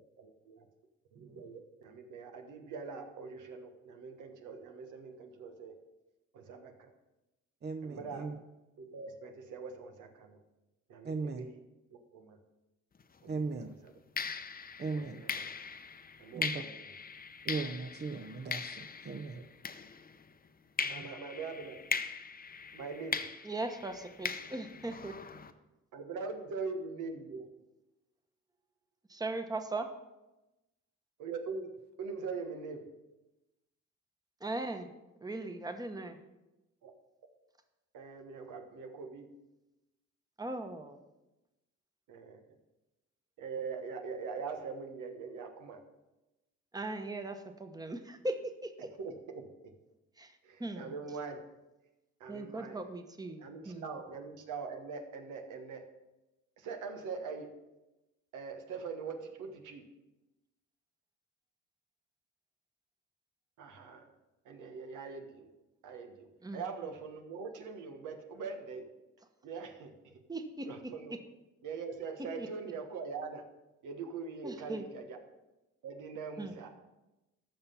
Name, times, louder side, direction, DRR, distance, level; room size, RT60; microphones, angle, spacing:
voice 1, 0.2-0.6 1.1-5.8 6.3-6.9 7.8-8.3 8.8-10.4 10.9-11.6 12.1-12.4 13.2-13.9 15.0-15.5 16.2-16.8 19.3-19.4 20.9-21.8 22.7-23.3 25.9-27.5 31.2-31.7 32.0-32.9 36.8-36.9 37.9-39.3 42.1-42.5 43.4-45.8 48.8-49.6 50.4-51.4 52.2-52.8 53.4-55.9 56.6-57.5 58.3-59.9 63.6-64.1 64.4-65.5 65.8-68.9 69.4-70.2 70.6-71.2 71.6-73.4 73.8-75.2 75.8-76.7, right 5 dB, 85° right, 5 dB, 1.4 m, -42 dB
voice 2, 7.6-8.4 11.0-11.5 13.3-13.7 14.8-15.2 16.3-16.6 17.4-19.4 20.8-21.1, right 4 dB, 35° right, 6 dB, 0.8 m, -38 dB
sound 1, 13.0-13.2 14.2-20.3 20.8-25.5, left 5 dB, 30° left, 0.8 m, -40 dB
voice 3, 23.4-25.1 29.1-29.9 34.4-34.9 35.2-36.2 40.4-41.0 46.7-48.7 50.2-50.3 50.6-50.9 52.3-53.8 66.4-66.6 70.3-70.7 72.4-72.5 74.4-74.8 76.4-76.5, right 2 dB, 10° right, 7 dB, 1.1 m, -38 dB
14.0 x 5.7 x 5.6 m, 1.0 s
cardioid pair, 90°, 30 cm